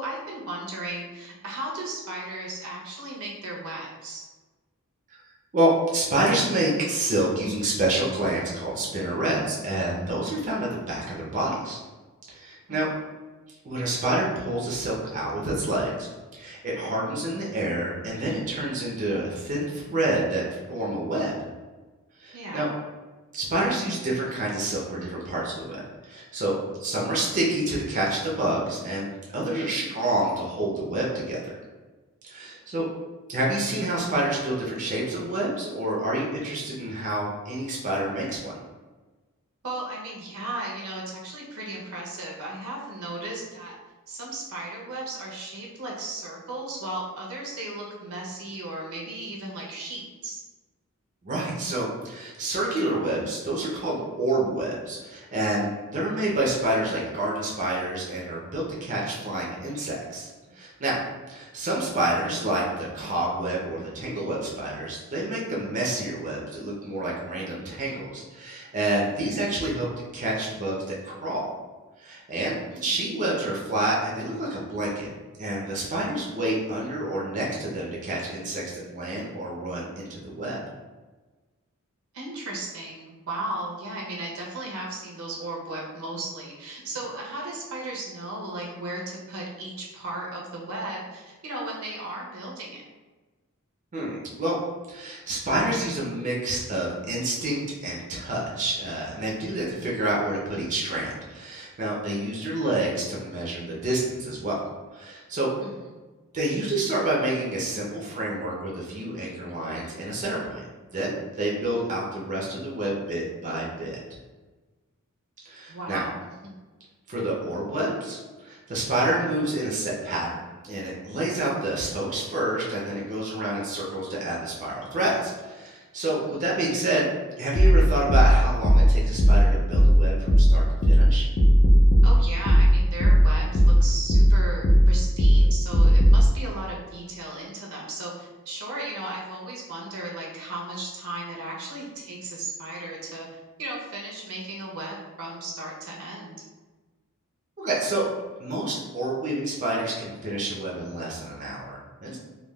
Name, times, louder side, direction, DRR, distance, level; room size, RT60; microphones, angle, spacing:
voice 1, 0.0-4.2 12.7-12.8 22.3-22.7 29.8-29.9 39.6-43.7 44.1-50.4 72.7-72.9 82.1-92.8 105.6-105.7 115.7-116.3 121.1-121.5 126.3-126.4 132.0-143.3 143.6-146.4, right 2 dB, 80° right, -2 dB, 0.7 m, -35 dB
voice 2, 5.5-11.8 12.3-12.9 13.6-21.3 22.2-22.7 23.3-31.4 32.2-32.8 33.3-38.5 51.2-61.0 61.3-69.9 70.1-71.5 72.0-72.5 72.8-75.1 75.4-80.6 93.9-94.6 94.9-104.6 104.9-105.5 106.3-110.6 110.9-114.0 115.4-116.0 117.1-127.1 127.4-131.3 147.6-148.1 148.4-152.2, right 1 dB, 35° right, -4 dB, 0.5 m, -28 dB
sound 1, 127.6-136.3, equal, 40° left, 0.4 m, -17 dB
3.3 x 2.2 x 2.2 m, 1.2 s
head